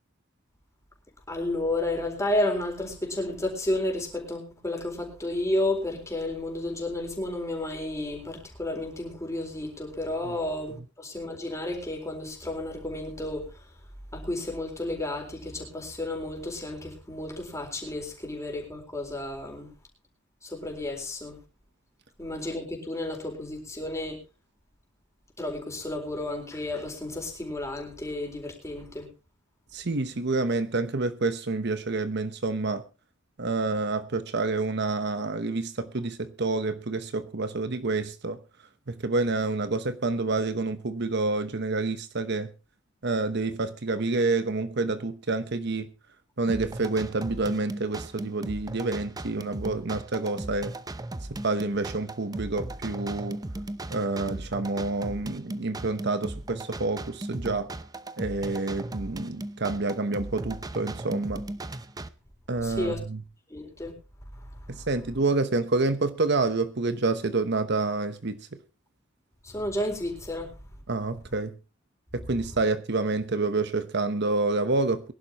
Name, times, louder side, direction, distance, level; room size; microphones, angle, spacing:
voice 1, 1.3-13.7 14.1-19.7 20.4-21.4 22.2-24.2 25.4-29.1 62.6-63.0 63.5-63.9 64.3-64.9 69.4-70.7 72.3-72.6, left 1 dB, 15° left, 4.2 m, -32 dB
voice 2, 29.7-32.8 33.4-38.4 38.9-42.5 43.0-45.9 46.4-50.8 51.3-53.4 53.9-57.7 58.2-61.4 62.5-63.2 64.7-68.6 70.9-71.5 72.1-75.1, right 3 dB, 60° right, 1.0 m, -28 dB
sound 1, 46.5-62.1, right 1 dB, 20° right, 0.7 m, -37 dB
22.5 x 11.5 x 3.0 m
head